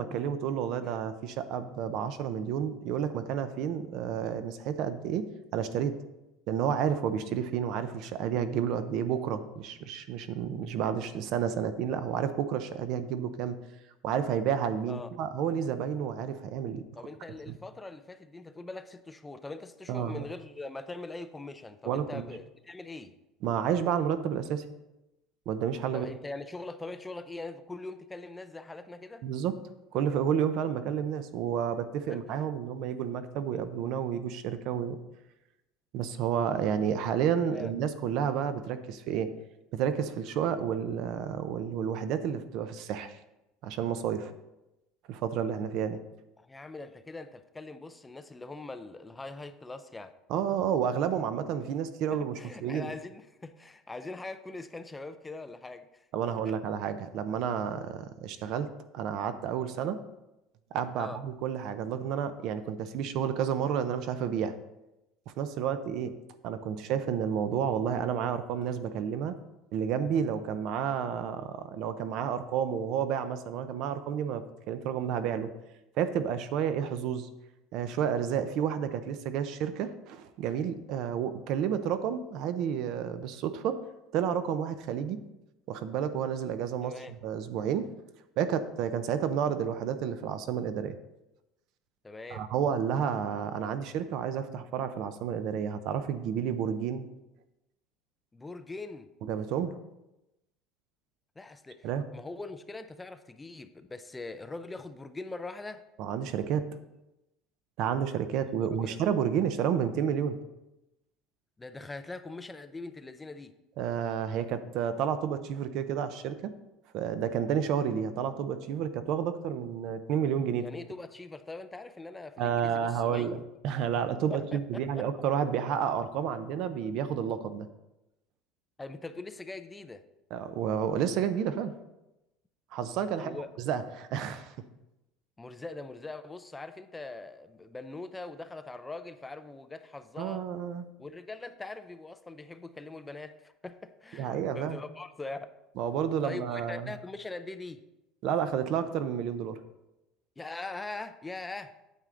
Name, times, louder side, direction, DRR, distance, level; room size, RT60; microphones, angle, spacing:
voice 1, 0.0-6.0 6.5-13.6 14.0-16.8 19.9-20.2 21.8-22.3 23.4-24.7 25.5-26.1 29.2-29.6 29.9-35.0 35.9-39.3 39.7-43.2 43.6-44.3 45.1-46.0 50.3-52.9 56.1-60.0 60.7-64.5 65.3-66.2 66.4-69.4 69.7-75.5 76.0-77.3 77.7-83.8 84.1-85.2 85.7-87.9 88.4-90.9 92.3-97.0 99.2-99.8 101.8-102.1 106.0-106.7 107.8-110.4 113.8-116.6 116.9-120.6 122.4-123.4 123.6-127.7 130.3-131.7 132.7-133.4 133.6-134.5 140.2-140.9 144.2-144.8 145.8-146.9 148.2-149.6, right 8 dB, 45° right, 11 dB, 0.6 m, -30 dB
voice 2, 16.9-23.1 25.9-29.2 32.1-32.4 37.5-37.7 46.4-50.1 52.1-56.1 56.4-56.5 58.4-58.5 61.0-61.2 86.8-87.1 92.0-92.4 98.3-99.1 101.4-105.8 108.6-109.0 111.6-113.5 120.6-123.3 124.3-125.1 128.8-130.0 133.2-133.5 135.4-140.4 141.0-145.5 146.2-147.8 150.4-151.7, left 3 dB, 10° left, 10 dB, 0.4 m, -42 dB
9.1 x 8.0 x 3.8 m, 0.94 s
cardioid pair, 180°, 0 cm